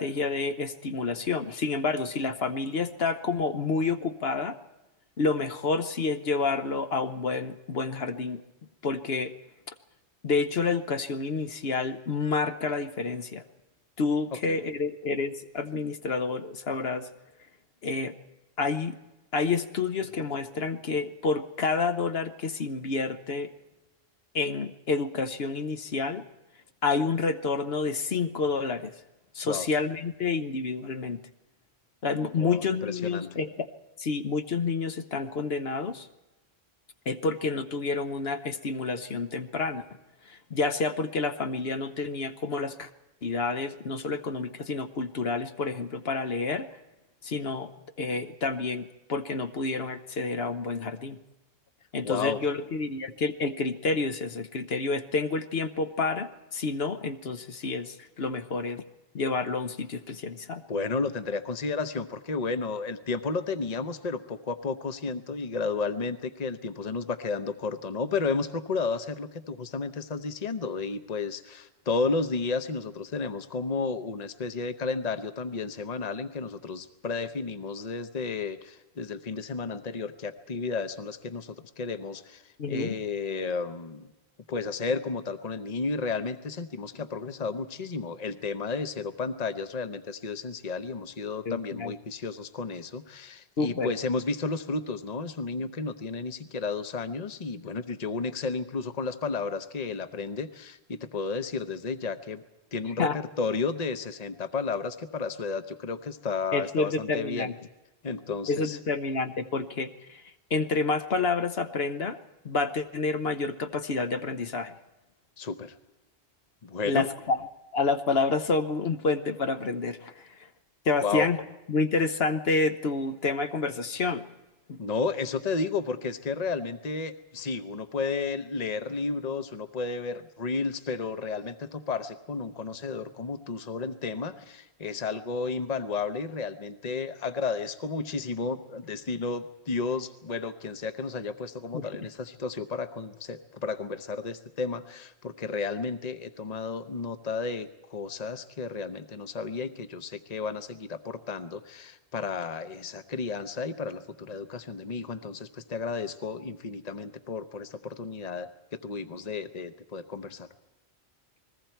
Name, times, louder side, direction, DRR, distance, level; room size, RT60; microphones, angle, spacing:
voice 1, 0.0-4.6 5.2-8.4 8.8-9.3 10.2-13.4 14.0-17.1 17.8-18.2 18.6-19.0 19.3-23.5 24.3-26.2 26.8-28.9 29.3-31.2 32.0-33.7 34.0-36.1 37.1-39.8 40.2-42.9 43.2-46.7 47.2-47.7 48.0-51.2 51.9-58.8 59.1-60.6 82.6-83.0 91.5-91.9 93.6-93.9 103.0-103.2 106.5-107.5 108.5-110.2 110.5-112.2 112.4-114.7 116.9-117.4 117.7-120.5 120.8-121.4 121.7-124.3 124.7-124.8 141.7-141.9, left 4 dB, 70° left, 9 dB, 1.1 m, -29 dB
voice 2, 32.4-33.3 52.0-52.4 60.7-84.1 84.5-102.4 102.7-107.5 108.0-108.8 115.4-115.7 116.6-117.1 121.0-121.3 124.8-158.5 158.8-160.5, left 4 dB, 40° left, 10 dB, 1.0 m, -32 dB
29.5 x 20.5 x 4.6 m, 1.0 s
omnidirectional pair, 1.1 m